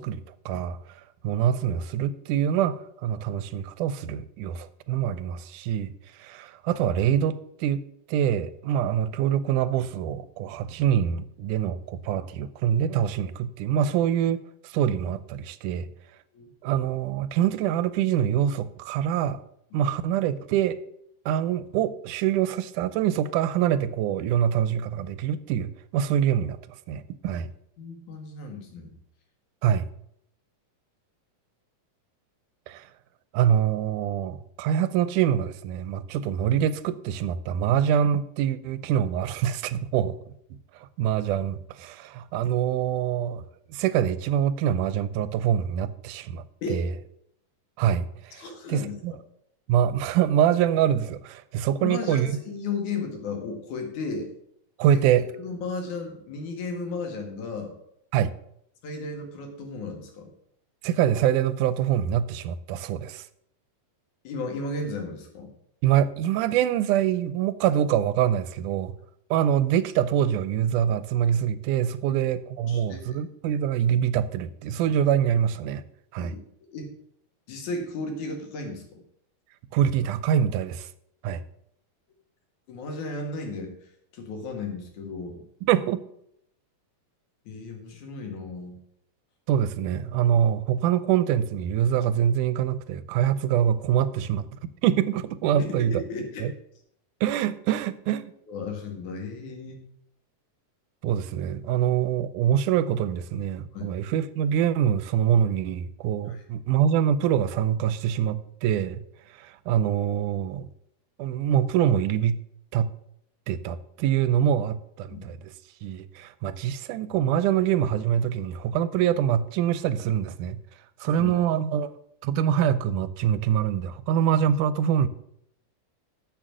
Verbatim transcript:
作りとか、物集めをするっていうようなあの楽しみ方をする要素っていうのもありますし、あとはレイドって言って、まあ、あの強力なボスをこうはちにんでのこうパーティーを組んで倒しに行くっていう、まあ、そういうストーリーもあったりして、あの基本的に アールピージー の要素から、まあ、離れて案を終了させた後にそこから離れてこういろんな楽しみ方ができるっていう、まあ、そういうゲームになってますね。はい。こういう感じなんですね。はい。あのー開発のチームがですね、まあ、ちょっとノリで作ってしまった麻雀っていう機能があるんですけども、麻雀。あのー世界で一番大きな麻雀プラットフォームになってしまっえ、て、はい。そうで、なんですね。ま、ま、麻雀があるんですよ。で、そこに麻こう、雀専用ゲームとかを超えて、超えて、この麻雀、ミニゲーム麻雀がはい。最大のプラットフォームなんですか？世界で最大のプラットフォームになってしまったそうです。今、今現在もですか？今、今現在もかどうかはわからないですけど、まああの、できた当時はユーザーが集まりすぎて、そこでこうもうずっとユーザーが入り浸ってるっていう、そういう状態になりましたね。はい。え、実際クオリティが高いんですか？クオリティ高いみたいです。はい。麻雀やんないんで、ちょっとわかんないんですけど、えー、面白いなぁ。そうですね。あの、他のコンテンツにユーザーが全然いかなくて、開発側が困ってしまったっていうこともあったみたいですね。あるんだ、えそうですね。あの、面白いことにですね、ー、はい、この エフエフ のゲームそのものに、こう、麻雀のプロが参加してしまって、あの、もうプロも入り浸ってたっていうのもあったみたいですし、まあ実際にこう、麻雀のゲームを始めるときに他のプレイヤーとマッチングしたりするんですね。それはい、も、あの、とても早くマッチング決まるんで、他の麻雀プラットフォーム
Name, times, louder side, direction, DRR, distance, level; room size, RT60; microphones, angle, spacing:
voice 1, 0.0-7.8 8.1-15.9 16.6-19.4 19.7-20.8 21.3-26.6 26.9-27.5 29.6-29.9 32.7-32.9 33.3-40.2 40.7-43.4 43.7-46.4 46.7-46.9 47.8-49.1 49.7-52.3 54.8-55.3 58.1-58.3 60.8-63.3 65.8-68.9 69.3-75.8 76.1-76.4 79.7-80.9 81.2-81.4 85.7-86.0 89.5-96.0 96.4-96.5 97.2-98.3 101.0-109.0 109.3-110.7 111.2-112.4 112.7-112.9 113.5-115.5 115.8-120.6 121.0-121.9 122.2-125.1, right 9 dB, 80° right, 15 dB, 2.1 m, -25 dB
voice 2, 27.8-29.0 46.6-46.8 48.4-49.0 51.8-54.3 54.9-55.0 55.3-57.8 58.8-60.3 64.2-65.5 72.0-72.1 72.7-73.2 76.2-76.4 76.7-76.9 77.5-79.0 82.7-85.4 87.5-88.8 95.6-96.4 98.5-99.8 103.7-103.9 106.3-106.4 115.1-115.2 121.2-121.3, left 3 dB, 70° left, 3 dB, 3.2 m, -34 dB
7.5 x 7.0 x 7.6 m, 0.72 s
omnidirectional pair, 3.7 m